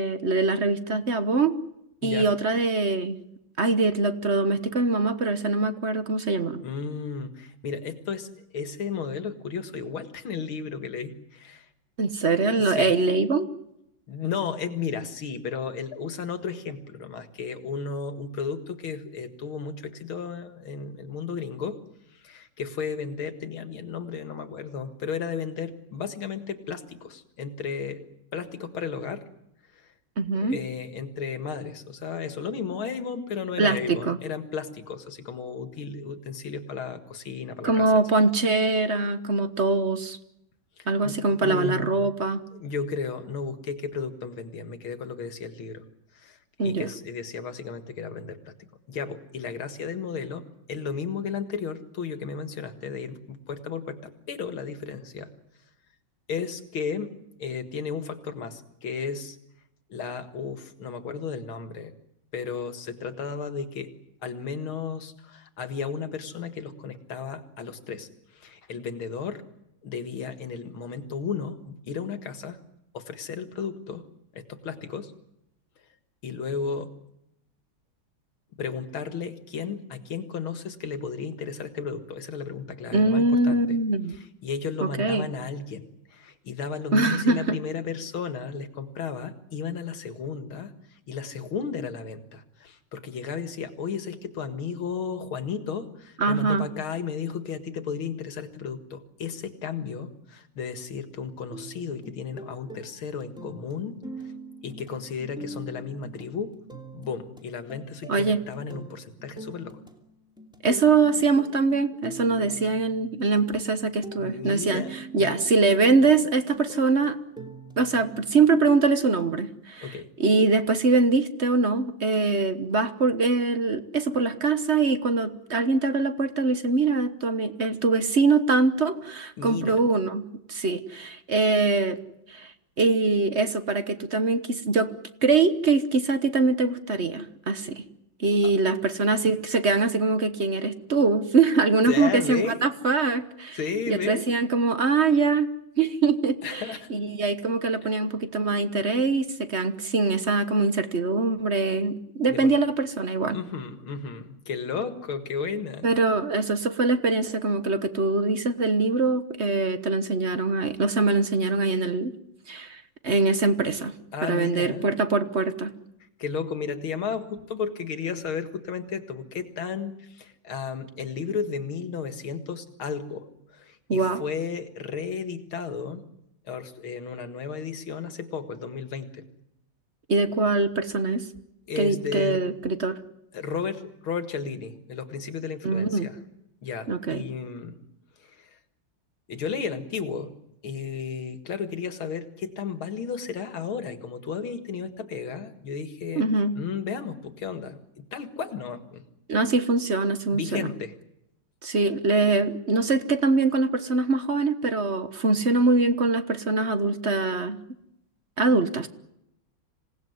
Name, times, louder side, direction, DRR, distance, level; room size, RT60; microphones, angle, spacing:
voice 1, 0.0-1.6 2.0-3.2 3.6-6.6 12.0-13.5 30.2-30.6 33.6-34.2 37.6-40.2 40.9-42.4 46.6-46.9 82.9-84.1 84.8-85.3 86.9-87.6 96.2-96.7 108.1-108.4 110.6-114.8 115.1-117.2 117.8-119.9 120.2-132.0 132.3-132.5 132.8-134.9 135.2-137.8 138.2-143.6 143.9-145.5 145.8-146.6 146.9-153.4 155.8-162.1 162.5-163.9 164.2-165.7 173.9-174.2 180.1-181.3 181.8-183.0 185.6-186.1 186.9-187.2 196.2-196.5 199.3-200.7 201.6-207.6 208.4-208.9, right 3 dB, 40° right, 11 dB, 1.2 m, -23 dB
voice 2, 6.6-11.7 12.6-13.1 14.1-21.8 22.1-29.3 29.7-29.9 30.3-37.9 40.8-42.1 42.5-45.8 46.1-48.5 48.9-55.3 56.3-57.1 57.4-59.4 59.9-61.9 62.3-63.9 64.2-69.4 69.8-72.6 72.9-74.1 74.3-75.1 76.2-76.9 78.6-83.8 84.1-90.7 91.1-104.0 104.6-106.6 106.9-109.8 114.2-115.4 119.8-120.1 129.4-129.8 141.9-142.6 143.5-144.3 146.4-146.9 147.8-147.9 152.3-152.5 153.3-155.9 164.1-164.9 166.2-176.0 176.4-179.3 181.7-182.4 183.3-186.2 186.6-187.8 188.2-188.6 189.3-190.3 190.6-196.3 196.5-199.0 200.3-201.0, left 6 dB, 90° left, 9 dB, 2.6 m, -34 dB
sound 1, 101.5-119.4, right 1 dB, ahead, 2.8 m, -44 dB
26.5 x 18.0 x 9.6 m, 0.81 s
omnidirectional pair, 2.2 m